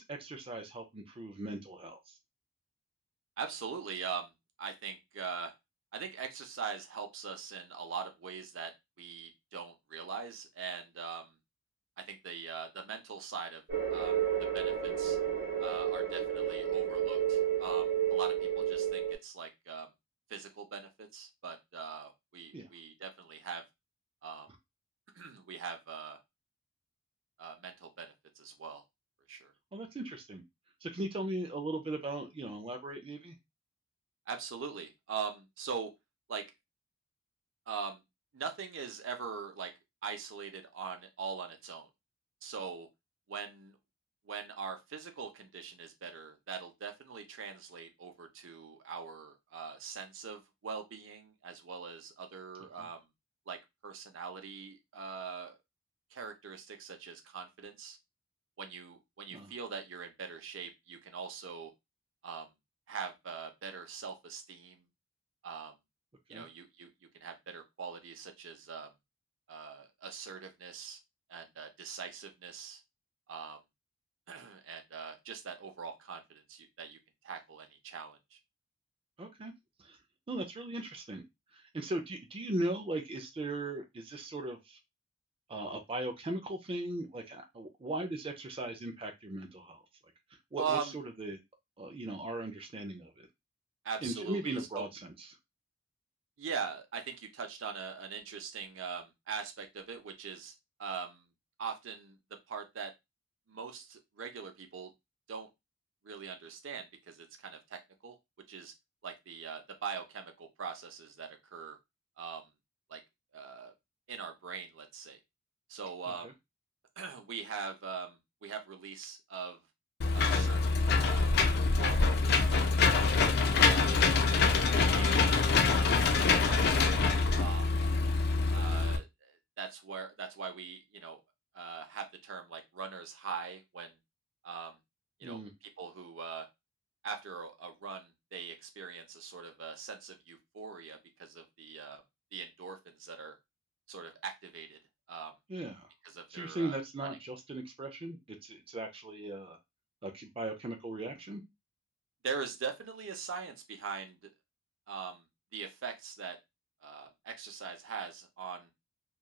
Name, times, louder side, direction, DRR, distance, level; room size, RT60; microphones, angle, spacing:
voice 1, 0.0-2.1 22.5-22.7 29.7-30.4 30.8-33.3 52.8-52.9 59.3-59.5 66.3-66.5 79.2-79.5 79.8-80.0 80.3-81.2 81.5-84.8 85.5-89.8 90.5-91.4 91.8-93.3 94.0-95.3 116.2-116.3 128.7-128.8 135.2-135.5 145.5-145.9 146.3-149.6 150.0-151.4, right 2 dB, 30° right, 5 dB, 0.4 m, -39 dB
voice 2, 3.4-4.3 4.6-5.5 5.9-8.7 9.0-11.3 12.0-13.6 13.9-14.2 14.5-15.2 15.6-19.9 20.3-23.6 24.2-24.5 25.1-26.2 27.4-28.8 29.3-29.5 34.3-35.9 36.3-36.5 37.7-38.0 38.3-39.7 40.0-41.9 42.4-42.9 43.3-43.8 44.3-53.0 53.5-55.6 56.1-58.0 58.6-61.7 62.2-62.5 62.9-64.8 65.4-65.7 66.3-66.9 67.2-68.9 69.5-71.0 71.3-72.8 73.3-73.6 74.3-77.0 77.2-78.4 90.6-91.0 93.8-94.9 96.4-100.5 100.8-101.2 101.6-102.2 102.5-102.9 103.5-104.9 105.3-105.5 106.0-108.2 108.5-108.7 109.0-111.8 112.2-112.5 112.9-113.0 113.3-113.7 114.1-115.2 115.7-116.3 117.0-119.6 120.1-121.3 121.8-122.9 123.6-127.0 127.4-127.7 128.5-131.2 131.5-133.9 134.4-134.8 135.2-135.4 135.8-136.5 137.0-142.0 142.3-143.4 143.9-144.8 145.1-145.3 146.0-147.1 152.2-154.3 154.9-155.2 155.5-156.4 156.8-158.7, right 6 dB, 80° right, 6 dB, 0.6 m, -42 dB
sound 1, 13.7-19.2, right 10 dB, 50° right, 1.0 m, -31 dB
Engine / Mechanisms, 120.0-129.0, left 4 dB, 55° left, 0.4 m, -26 dB
2.9 x 2.4 x 2.2 m, 0.20 s
head